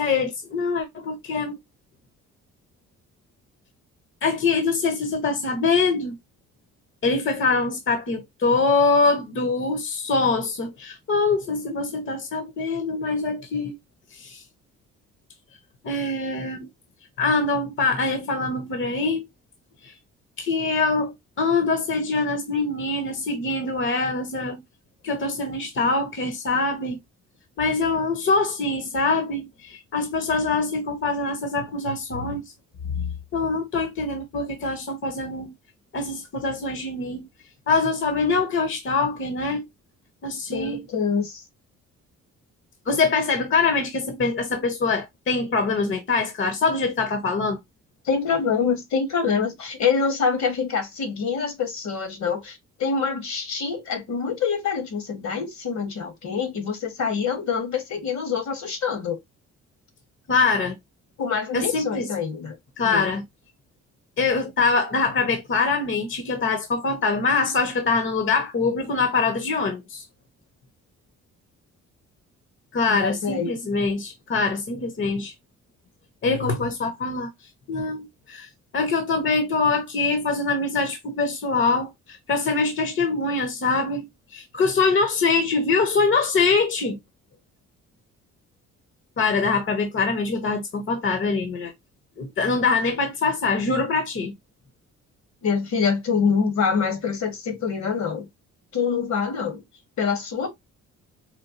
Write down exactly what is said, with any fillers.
Aí ele disse, não, é porque aqui, não sei se você tá sabendo. Ele foi falar uns papinhos todo sonso. Oh, não sei se você tá sabendo, mas aqui é, andam pa- aí falando por aí que eu ando assediando as meninas, seguindo elas, eu- que eu tô sendo stalker, sabe? Mas eu não sou assim, sabe? As pessoas elas ficam fazendo essas acusações. Eu não tô entendendo por que que elas estão fazendo essas acusações de mim. Elas não sabem nem o que é o stalker, né? Meu Assim, Deus. você percebe claramente que essa, pe- essa pessoa tem problemas mentais, claro, só do jeito que ela tá falando. Tem problemas, tem problemas. Ele não sabe o que é ficar seguindo as pessoas, não. Tem uma distinta. É muito diferente você dar em cima de alguém e você sair andando, perseguindo os outros, assustando. Clara, Com mais eu intenções simples. ainda, né? Clara, eu tava, dava pra ver claramente que eu tava desconfortável, mas a sorte que eu tava num lugar público, numa parada de ônibus. Clara, Mas aí, simplesmente, Clara, simplesmente. Ele começou a falar. Não, é que eu também tô aqui fazendo amizade com o pessoal pra ser minhas testemunhas, sabe? Porque eu sou inocente, viu? Eu sou inocente. Clara, dava pra ver claramente que eu tava desconfortável ali, mulher. Não dava nem pra disfarçar, juro pra ti. minha filha, tu não vá mais para essa disciplina, não. Tu não vá, não. Pela sua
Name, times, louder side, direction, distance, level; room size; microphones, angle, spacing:
voice 1, 0.0-1.6 4.2-6.2 7.0-13.7 14.2-14.4 15.8-16.7 17.2-19.3 19.8-19.9 20.4-24.6 25.0-27.0 27.6-32.4 32.9-35.5 35.9-37.3 37.7-39.7 40.2-40.8 42.9-47.6 60.3-60.7 61.5-62.1 62.8-63.2 64.2-70.0 72.7-75.3 76.2-77.3 77.7-84.1 84.3-87.0 89.2-91.7 92.2-94.3, left 4 dB, 40° left, 0.9 m, -24 dB
voice 2, 40.5-41.4 48.0-59.2 61.2-62.6 62.8-63.1 72.9-73.5 95.4-98.3 98.7-99.6 100.0-100.5, left 6 dB, 65° left, 1.4 m, -25 dB
4.3 x 2.3 x 2.6 m
cardioid pair, 90°, 30 cm